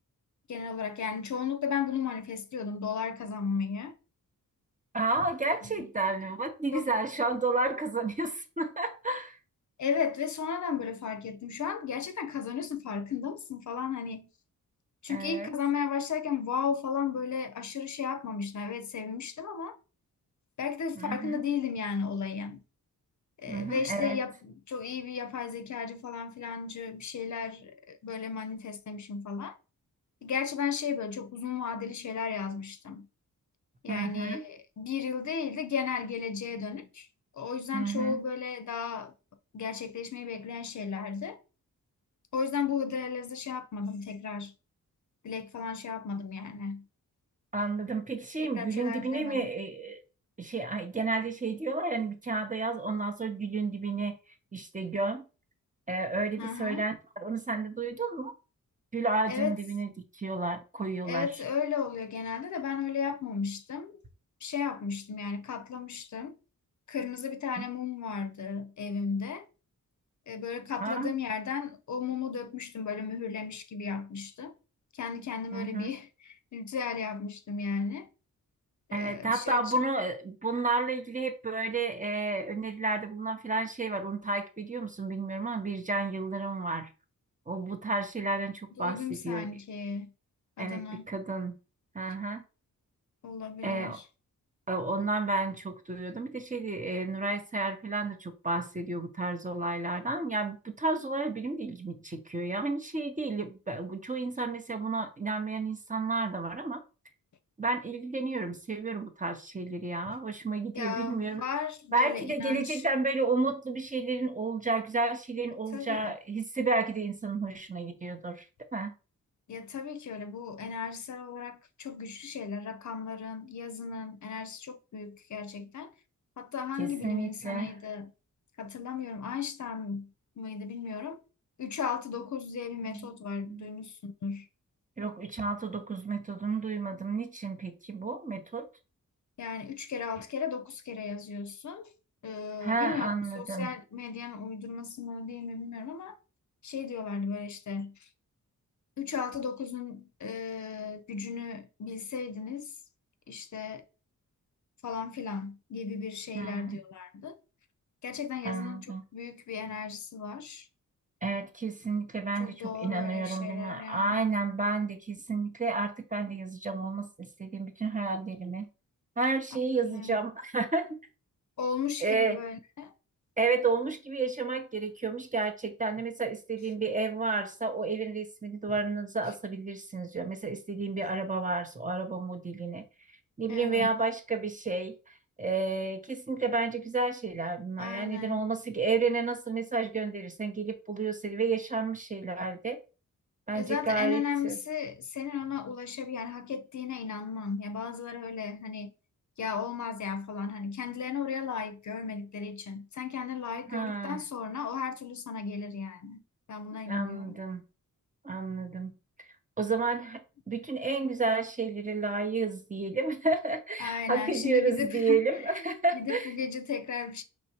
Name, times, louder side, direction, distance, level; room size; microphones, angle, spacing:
voice 1, 0.5-3.9 5.6-5.7 6.7-6.9 9.8-14.3 15.0-19.8 20.6-22.6 23.4-29.6 30.2-33.1 33.8-37.1 37.4-39.1 39.5-41.4 42.3-44.5 45.2-46.8 48.4-49.5 56.4-56.9 59.3-59.6 61.0-64.0 64.4-66.4 66.9-69.5 70.3-74.5 74.9-78.1 78.9-79.7 88.8-90.1 90.6-91.1 93.2-94.0 110.7-112.8 115.7-116.1 119.5-125.9 126.4-128.1 128.6-130.1 130.4-131.2 131.6-134.5 139.4-141.9 142.2-143.1 143.3-146.2 146.6-147.9 149.0-152.7 153.3-153.8 154.8-157.4 158.0-160.7 162.4-164.3 169.8-170.2 171.6-172.9 183.5-183.9 187.8-188.5 193.5-198.9 199.4-206.2 206.5-207.4 213.8-215.2 215.9-217.2, left 6 dB, 55° left, 0.5 m, -35 dB
voice 2, 4.9-9.4 15.1-15.5 21.0-21.4 23.5-24.2 33.9-34.4 37.7-38.2 47.5-50.0 50.4-54.2 54.5-55.2 55.9-58.3 58.9-61.3 67.6-67.7 70.8-71.1 75.5-75.9 78.9-86.9 87.5-89.5 90.6-90.8 91.1-91.5 91.9-92.4 93.6-94.0 94.7-106.8 107.6-111.4 111.9-118.4 118.7-118.9 126.8-127.7 132.9-133.1 133.5-133.7 135.0-138.7 142.6-143.7 156.3-156.8 158.4-159.0 161.2-168.7 169.2-171.0 172.0-172.4 173.4-182.8 183.4-185.0 185.4-192.8 193.5-194.6 203.7-204.2 206.9-207.6 208.2-208.9 209.6-210.2 210.5-216.3, right 3 dB, 25° right, 0.7 m, -31 dB
4.6 x 3.1 x 2.8 m
wide cardioid pair, 80°, 35 cm